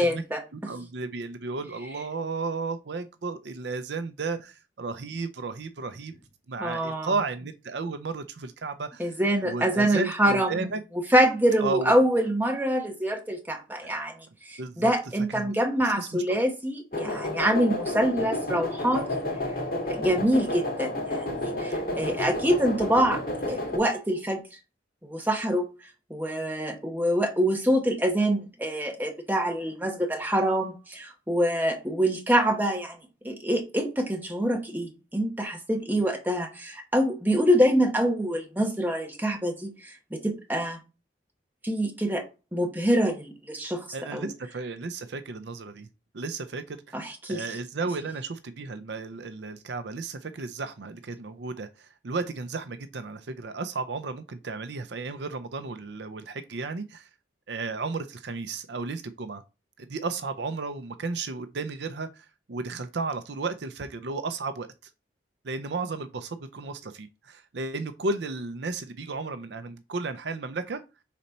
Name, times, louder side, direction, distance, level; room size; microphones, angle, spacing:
voice 1, 0.0-0.7 6.6-7.1 9.0-10.7 11.1-19.2 19.9-24.4 25.0-25.7 26.1-33.0 33.2-40.8 41.6-42.2 42.5-44.3 46.9-47.5, equal, 10° right, 1.3 m, -25 dB
voice 2, 0.5-6.1 6.5-10.8 11.6-11.9 13.8-13.9 14.6-15.5 15.8-16.2 43.9-45.9 46.1-47.0 47.3-57.1 57.5-59.4 59.8-64.7 65.4-70.8, right 3 dB, 70° right, 0.5 m, -34 dB
sound 1, 16.9-23.8, left 1 dB, 50° left, 1.9 m, -31 dB
4.3 x 4.2 x 5.3 m
head